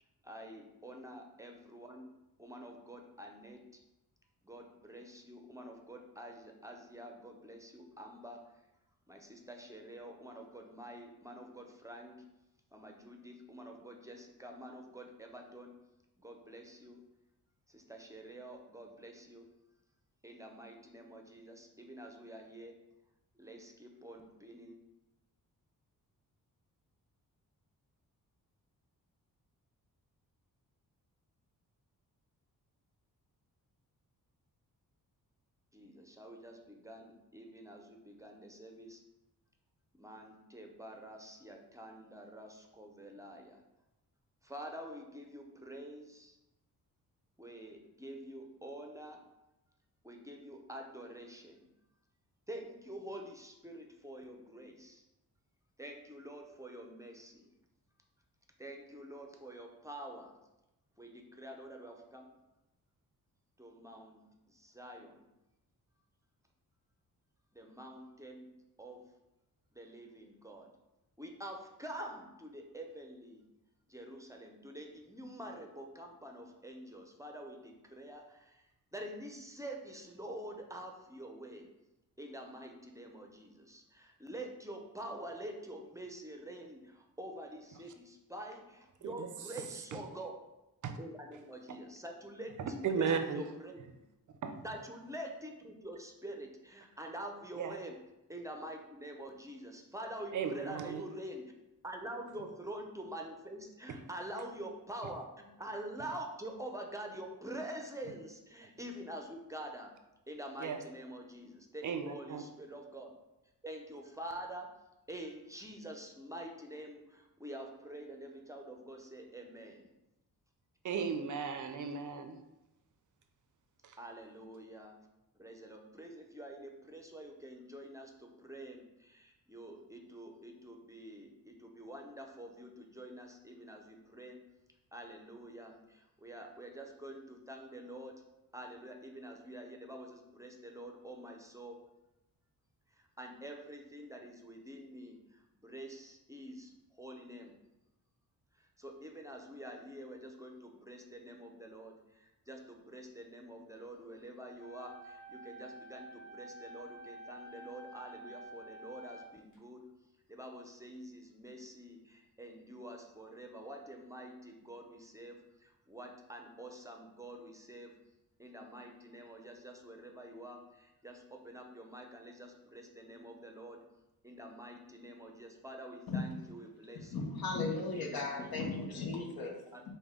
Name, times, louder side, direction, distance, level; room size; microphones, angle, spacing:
voice 1, 0.2-2.1 2.4-3.7 4.4-8.4 9.1-12.3 12.7-15.8 16.2-17.0 17.7-19.5 20.2-22.8 23.4-24.8 35.7-39.0 40.0-43.6 44.4-46.4 47.4-49.2 50.0-51.7 52.5-55.0 55.8-57.5 58.6-60.3 61.0-62.3 63.6-65.3 67.5-68.5 68.8-69.1 69.7-70.7 71.2-73.4 73.9-78.7 78.9-81.7 82.2-90.4 91.0-93.8 94.6-98.0 98.3-101.5 101.8-109.9 110.3-113.1 113.6-114.7 115.1-119.9 124.0-125.0 125.4-134.4 134.9-138.2 138.5-141.8 143.0-147.5 148.5-159.9 160.3-167.9 168.4-173.8 174.2-177.2 177.9-178.5 179.7-179.8, right 1 dB, 10° right, 0.5 m, -47 dB
voice 2, 92.6-93.4 94.4-94.6 97.6-97.8 100.3-101.0 110.6-110.8 111.8-112.4 120.8-122.4 123.8-124.0, right 6 dB, 55° right, 0.5 m, -35 dB
sound 1, 154.6-159.6, right 1 dB, 55° left, 1.3 m, -49 dB
voice 3, 176.9-179.5, left 3 dB, 70° left, 0.9 m, -36 dB
5.3 x 2.2 x 3.6 m
cardioid pair, 90°, 37 cm